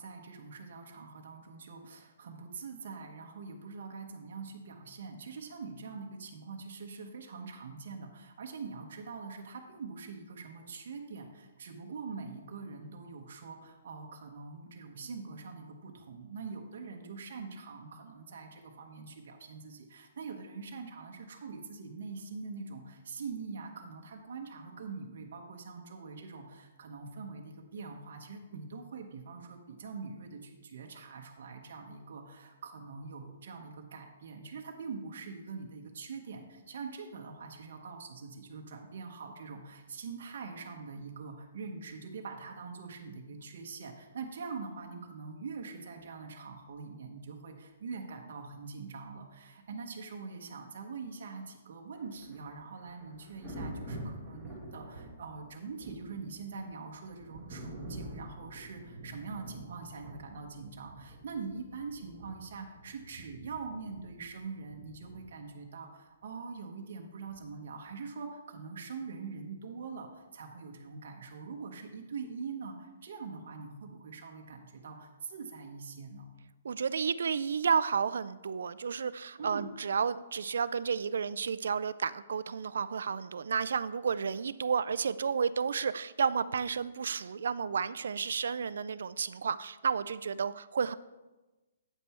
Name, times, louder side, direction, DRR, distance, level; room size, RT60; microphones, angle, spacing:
voice 1, 0.0-76.3 79.4-79.7, right 4 dB, 50° right, 2 dB, 1.0 m, -44 dB
Thunder, 51.9-65.6 67.2-67.5, right 1 dB, ahead, 1.5 m, -47 dB
voice 2, 76.6-91.0, right 6 dB, 70° right, 16 dB, 0.3 m, -31 dB
8.2 x 5.3 x 4.3 m, 1.1 s
hypercardioid pair, 175°, 0 cm